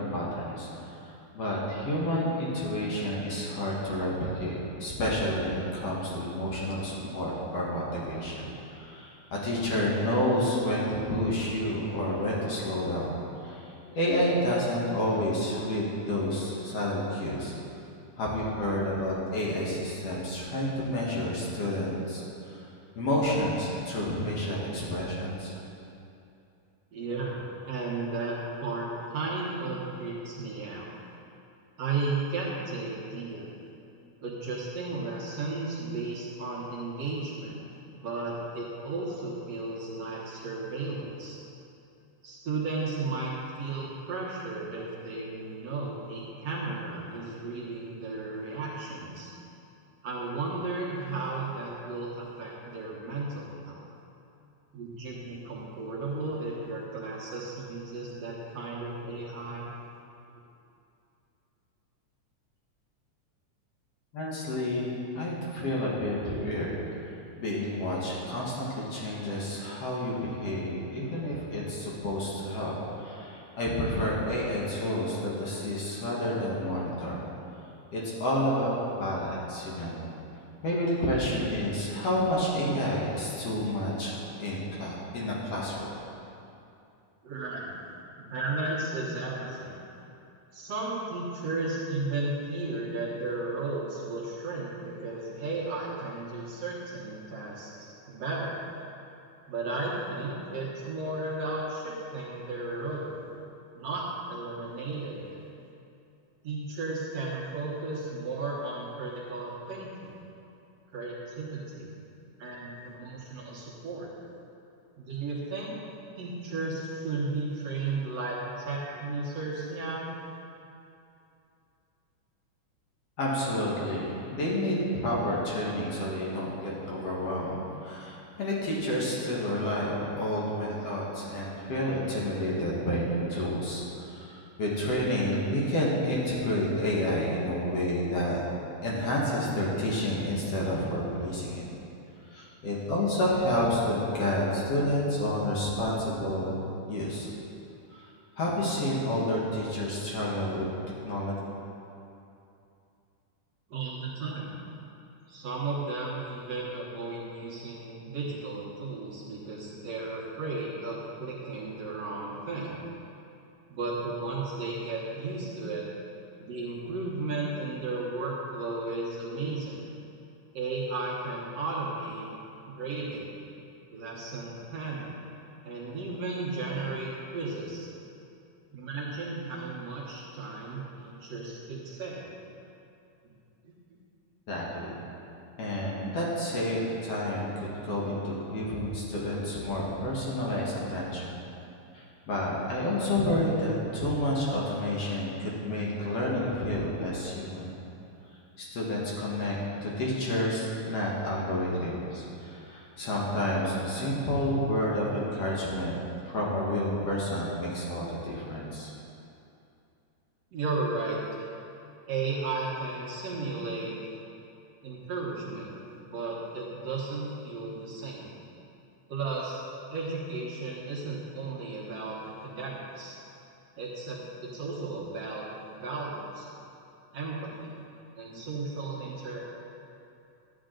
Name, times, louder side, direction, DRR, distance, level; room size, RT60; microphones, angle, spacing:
voice 1, 0.0-13.2 13.4-17.5 18.2-22.7 23.0-25.5 64.1-66.8 67.4-77.2 77.9-80.0 80.6-85.9 123.2-138.4 138.8-141.6 142.3-146.6 146.9-147.3 147.9-148.1 148.4-150.7 151.0-151.4 184.5-185.0 185.6-191.4 191.9-197.7 198.6-206.0 206.2-208.9, left 1 dB, 55° left, -5 dB, 2.3 m, -30 dB
voice 2, 26.9-30.9 31.8-33.5 34.2-37.6 37.9-41.4 42.2-43.3 43.6-49.3 50.0-53.8 54.7-59.7 87.2-87.8 88.2-89.8 90.5-98.6 99.5-103.2 103.8-105.4 106.4-110.2 110.9-111.9 112.4-114.1 115.0-115.8 116.2-120.1 153.7-154.6 155.3-162.8 163.7-165.9 166.4-169.8 170.5-172.3 172.7-173.3 173.9-175.2 175.6-177.9 178.7-182.3 183.6-183.7 210.5-211.5 212.1-214.0 214.8-218.3 219.1-219.6 219.9-223.2 223.8-225.4 225.7-226.5 227.1-227.7 228.2-229.4, right 3 dB, 60° right, -5 dB, 2.1 m, -34 dB
12.5 x 9.5 x 3.8 m, 2.7 s
omnidirectional pair, 3.7 m